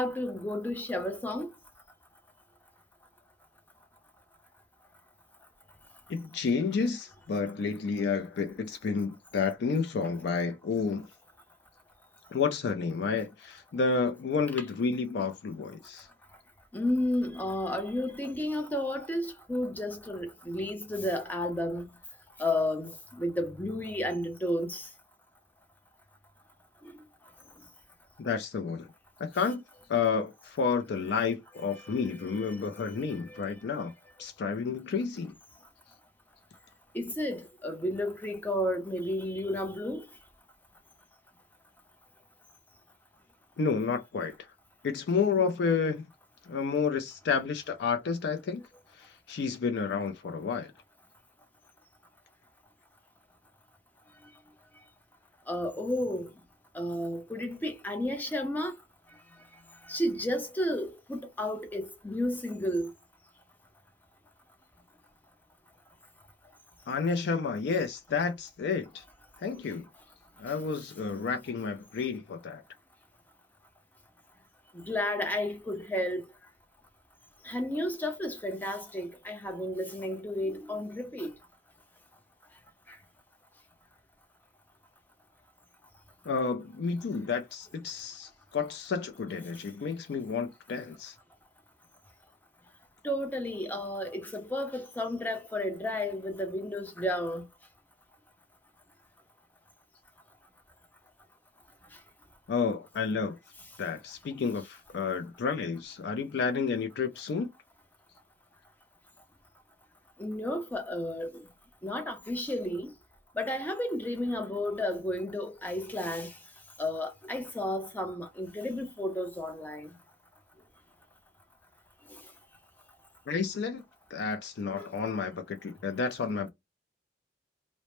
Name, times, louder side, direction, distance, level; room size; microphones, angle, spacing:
voice 1, 0.0-1.5 16.7-21.9 22.4-24.9 26.8-27.0 31.7-32.0 32.3-32.8 33.3-33.5 36.9-40.1 55.5-56.3 56.7-58.8 59.8-62.9 74.7-76.2 77.4-81.3 82.9-83.0 93.0-97.5 110.2-111.4 111.8-112.9 113.4-116.3 116.8-119.9 122.1-122.2 124.7-124.9, left 1 dB, 10° left, 0.5 m, -32 dB
voice 2, 6.1-11.1 12.3-16.1 28.2-28.9 29.2-29.6 29.9-33.9 34.2-35.4 43.6-44.3 44.8-46.1 46.5-48.6 49.0-50.7 66.9-69.0 69.4-69.8 70.4-72.6 86.3-91.1 102.5-103.4 103.8-107.5 123.3-123.8 124.1-126.5, left 5 dB, 65° left, 0.4 m, -30 dB
2.1 x 2.0 x 2.9 m
head